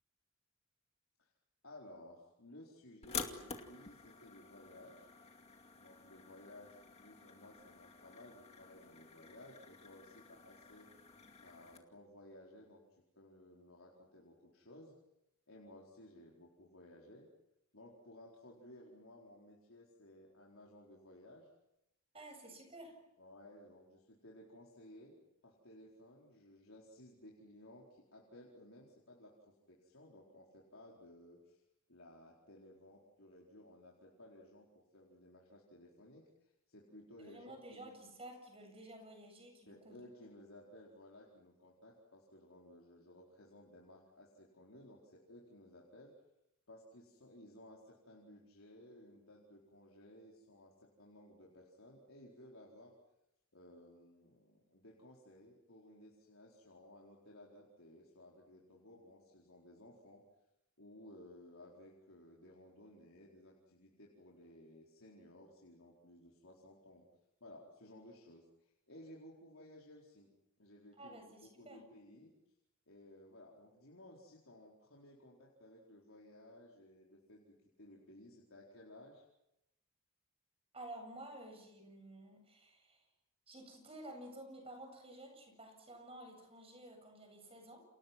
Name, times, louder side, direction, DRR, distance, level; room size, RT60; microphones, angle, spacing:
voice 1, 1.6-5.1 5.8-10.9 11.4-14.9 15.5-17.3 17.7-21.5 23.2-31.6 31.9-38.0 39.7-46.1 46.7-52.9 53.5-60.2 60.8-67.0 67.4-70.3 70.6-71.3 71.6-72.3 72.9-79.2, left 1 dB, 75° left, -3 dB, 4.4 m, -58 dB
sound 1, 3.0-11.8, left 5 dB, 30° left, 2.4 m, -50 dB
voice 2, 22.1-23.0 37.2-40.0 71.0-71.8 80.7-83.1 83.5-87.8, right 1 dB, 25° right, 4 dB, 8.0 m, -52 dB
29.5 x 28.5 x 6.1 m, 0.86 s
head